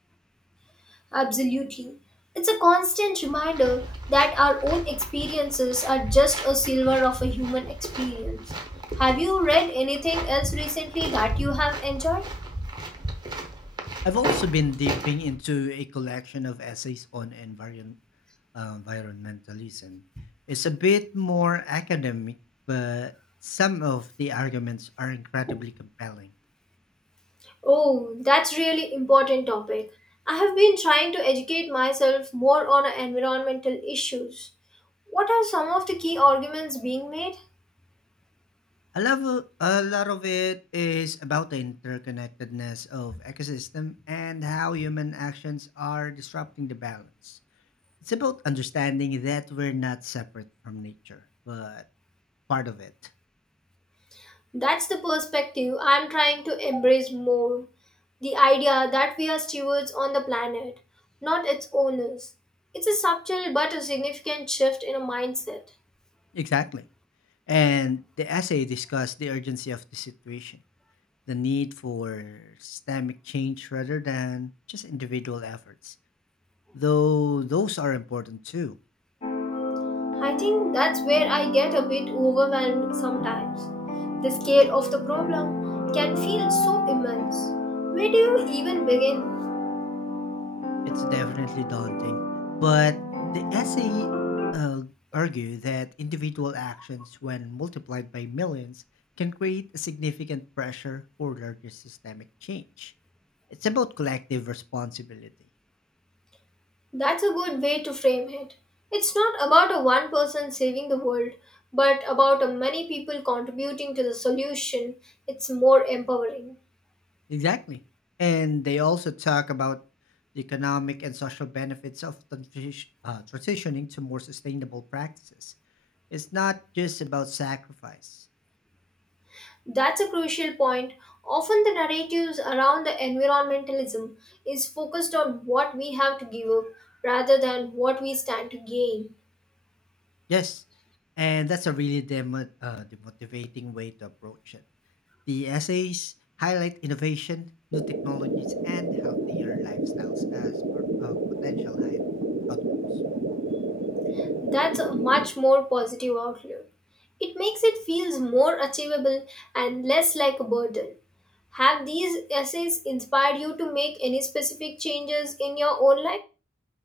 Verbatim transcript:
Absolutely. It's a constant reminder that our own experiences are just a silver of a human experience. Have you read anything else recently that you have enjoyed? I've also been dipping into a collection of essays on environ, uh, environmentalism. It's a bit more academic, but some of the arguments are incredibly compelling. Oh, that's really important topic. I have been trying to educate myself more on environmental issues. What are some of the key arguments being made? A lot, a lot of it is about the interconnectedness of ecosystem and how human actions are disrupting the balance. It's about understanding that we're not separate from nature, but part of it. That's the perspective I'm trying to embrace more. The idea that we are stewards on the planet, not its owners. It's a subtle but a significant shift in a mindset. Exactly. And the essay discussed the urgency of the situation, the need for systemic change rather than just individual efforts, though those are important too. I think that's where I get a bit overwhelmed sometimes. The scale of the problem can feel so immense. Where do you even begin? It's definitely daunting, but the essay uh, argue that individual actions, when multiplied by millions, can create a significant pressure for larger systemic change. It's about collective responsibility. That's a good way to frame it. It's not about a one person saving the world, but about a many people contributing to the solution. It's more empowering. Exactly. And they also talk about the economic and social benefits of transi- uh, transitioning to more sustainable practices. It's not just about sacrifice. That's a crucial point. Often the narratives around the environmentalism is focused on what we have to give up rather than what we stand to gain. Yes, and that's a really demo- uh, demotivating way to approach it. The essays highlight innovation, new technologies, and healthier lifestyles as per, uh, potential high outcomes. That's a much more positive outlook. It makes it feels more achievable and less like a burden. Have these essays inspired you to make any specific changes in your own life?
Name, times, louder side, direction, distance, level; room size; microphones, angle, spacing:
voice 1, 1.1-2.0 2.4-8.4 9.0-12.3 27.6-29.9 30.3-34.5 35.1-37.4 54.5-57.7 58.2-60.7 61.2-62.3 62.7-65.6 80.2-83.5 84.2-85.6 85.9-87.5 87.9-89.2 106.9-108.5 108.9-111.3 111.7-114.9 115.3-116.6 129.3-130.9 131.2-134.1 134.5-136.7 137.0-139.1 154.2-156.6 157.2-160.9 161.5-166.2, left 1 dB, 5° left, 0.6 m, -24 dB
sound 1, 3.2-15.3, right 1 dB, 20° right, 1.0 m, -33 dB
voice 2, 14.0-18.0 18.5-20.0 20.5-22.4 22.7-23.1 23.4-26.3 38.9-47.4 48.1-51.2 51.5-51.8 52.5-52.9 66.3-66.8 67.5-70.6 71.3-75.9 76.7-78.7 90.9-92.2 92.6-93.0 93.3-94.1 94.5-98.8 99.2-102.9 103.6-105.3 117.3-117.8 118.2-119.8 120.4-125.1 125.4-125.5 126.1-128.2 140.3-140.6 141.2-144.6 145.3-146.1 146.4-147.5 147.7-152.0 152.5-152.6, left 6 dB, 65° left, 0.4 m, -29 dB
sound 2, 79.2-94.5, left 2 dB, 35° left, 1.1 m, -29 dB
sound 3, 147.7-155.2, right 2 dB, 70° right, 1.0 m, -29 dB
5.9 x 3.4 x 5.8 m
head